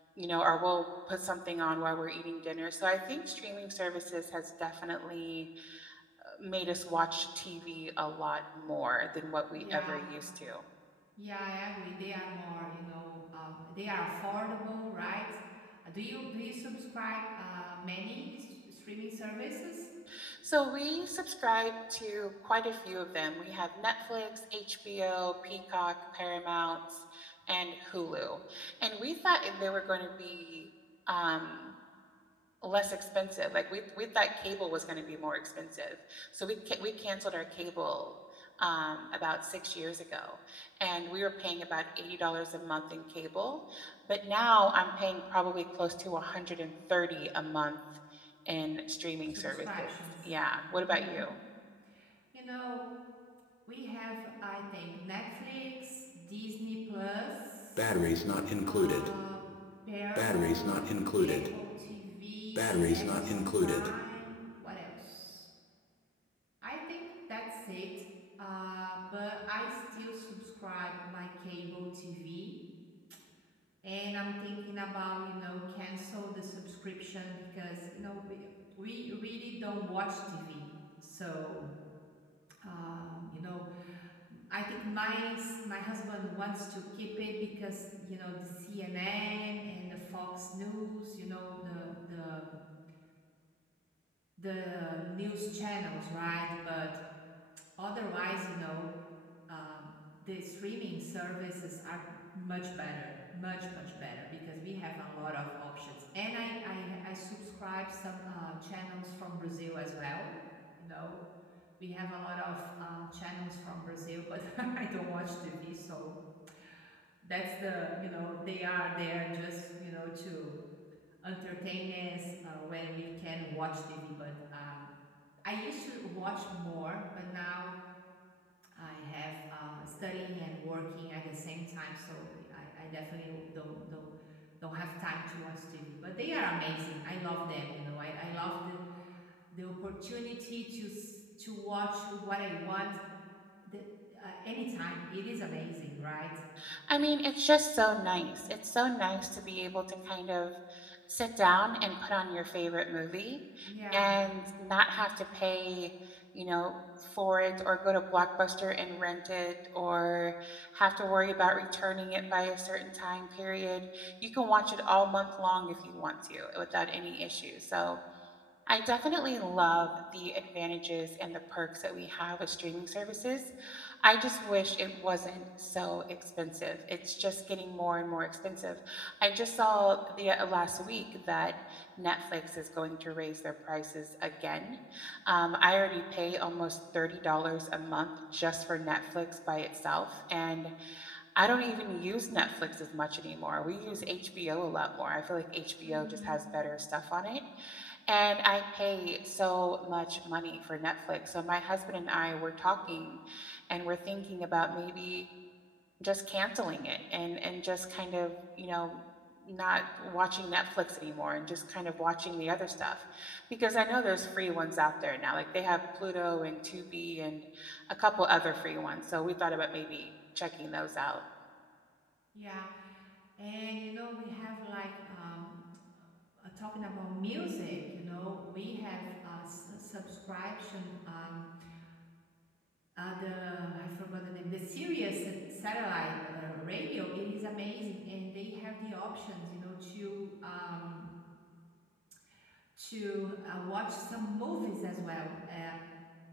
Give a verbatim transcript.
you know, or we'll put something on while we're eating dinner. So I think streaming services has definitely uh, made us watch T V a lot more than what we ever Yeah. used to. Yeah, I agree. They are more, you know, um, they are affordable, right? Uh, Do you do you subscribe uh, many s- streaming services? So we subscribe to quite a few of them. We have Netflix, H B O, Peacock, Paramount, and Hulu. And we thought they were going to be um, less expensive. Like we we thought cable was going to be more expensive. So we ca- we canceled our cable um, about six years ago, and we were paying about eighty dollars a month in cable. But now I'm paying probably close to one hundred thirty a month in streaming services. Subscriptions. Yeah. What about Mm-hmm. you? You know, we have, I think, Netflix, Disney Plus, Batteries not included. uh, Batteries Paramount, not included. Apple T V, Batteries not Amazon included. Prime. What else? I think that's it. Uh, but I still subscribe my cable T V, and I'm thinking about, you know, cancel the subscription because, you know, we we really don't watch T V. So, um, you know, I think my s- my husband wants to keep it because, you know, the C N N and the Fox News, you know, the the the news channels, right? But otherwise, you know, um, the streaming services are much better, much much better because we have a lot of options. And I I, I subscribe some uh, channels from Brazil as well. You know, we have a lot of uh, channels from Brazil, but I don't watch T V, so that's the, you know, they are there just, you know, to entertain us uh, when we can watch T V. But um, I used to watch more, but now I have uh, studying and working at the same time, so I, I definitely don't don't don't have time to watch T V. But they are amazing. I love them. You know, I I love the the opportunity to s- to watch what I want the uh, anytime. It is amazing, right? I mean, it's just so nice. It's so nice to be able to kind of sit down and put on your favorite movie Yeah, and not have to pay, you know, for it or go to Blockbuster and rent it or have to worry about returning it by a certain time period. You can watch it all month long if you want to without any issue. So, I definitely love the advantages and the perks that we have with streaming services. I just wish it wasn't so expensive. It's just getting more and more expensive. I just saw the uh, last week that Netflix is going to raise their prices again. Um, I already pay almost thirty dollars a month just for Netflix by itself. And I don't even use Netflix as much anymore. We use H B O a lot more. I feel like H B O just hmm has better stuff on it, and I pay so much money for Netflix. So my husband and I were talking and we're thinking about maybe just canceling it and and just kind of, you know, not watching Netflix anymore and just kind of watching the other stuff. Because I know there's free ones out there now. Like they have Pluto and Tubi and a couple other free ones. So we thought about maybe checking those out. yeah. And you know, we have like um uh, talking about music, you know, we have a s- subscription um uh, the I forgot the name, the Sirius sat- satellite uh, radio. It is amazing, and they have the options, you know, to um to uh, watch some movies as well. Uh,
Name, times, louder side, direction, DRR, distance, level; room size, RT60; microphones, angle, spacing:
voice 1, 0.2-10.6 20.1-30.7 31.1-31.7 32.6-47.8 48.1-49.9 50.2-51.3 146.6-168.0 168.7-205.3 206.0-209.0 209.4-221.2, right 1 dB, 10° right, 7 dB, 0.4 m, -34 dB
voice 2, 9.6-10.1 11.2-19.9 49.3-50.2 50.8-51.3 51.9-52.9 53.7-57.9 58.6-59.4 59.9-65.5 66.6-68.1 68.4-72.5 73.8-78.5 78.8-80.7 81.0-81.7 82.6-92.6 94.4-97.0 97.8-98.9 99.5-99.9 100.2-110.3 110.8-111.2 111.8-116.2 116.5-120.6 121.2-124.9 125.4-127.7 128.7-142.9 143.6-146.3 153.6-154.2 195.8-196.4 222.3-223.1 223.4-225.6 226.4-231.9 232.9-241.1 242.3-245.7, right 1 dB, 65° right, -6 dB, 3.2 m, -41 dB
Breathing, 57.8-59.1 60.2-61.5 62.6-63.9, left 3 dB, 60° left, 0.6 m, -31 dB
15.5 x 14.5 x 2.3 m, 2.2 s
head